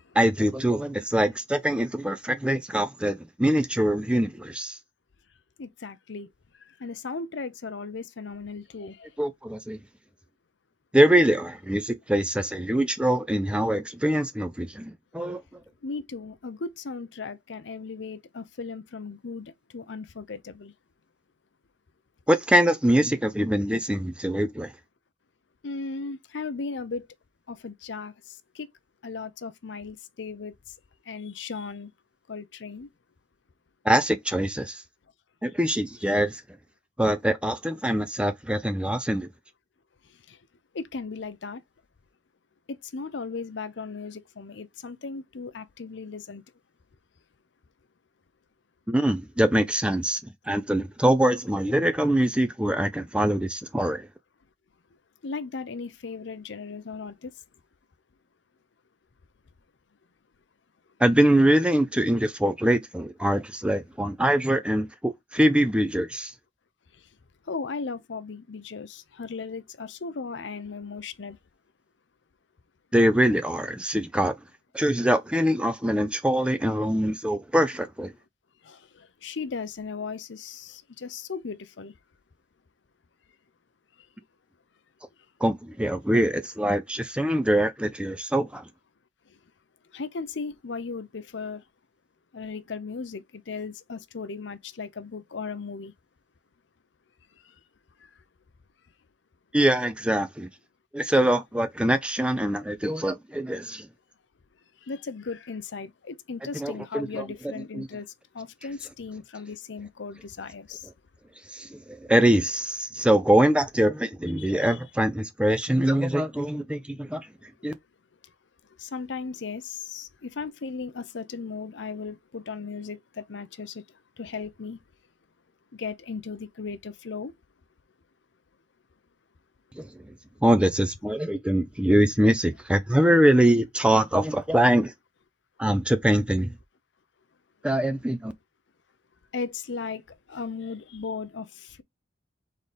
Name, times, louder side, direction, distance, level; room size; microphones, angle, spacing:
voice 1, 0.1-4.8 9.2-9.8 10.9-15.4 22.3-24.7 33.8-34.8 35.4-36.4 37.0-39.3 48.9-54.1 61.0-66.3 72.9-74.3 74.7-78.1 85.4-88.6 99.5-100.5 100.9-103.9 106.5-107.2 107.7-107.9 111.5-117.2 117.6-117.7 129.8-129.9 130.4-134.9 135.6-136.5 137.6-138.3, right 1 dB, 5° right, 0.5 m, -23 dB
voice 2, 5.6-6.3 6.8-9.1 15.8-20.7 25.6-27.1 27.5-28.7 29.0-30.5 31.1-31.9 32.3-32.9 40.3-40.4 40.7-41.6 42.7-46.4 55.2-57.3 67.5-71.4 78.6-81.9 89.9-91.6 92.3-95.9 104.9-110.9 114.4-114.8 118.8-123.8 124.2-124.8 125.7-127.3 139.3-141.8, left 4 dB, 75° left, 0.6 m, -36 dB
4.2 x 3.8 x 3.4 m
head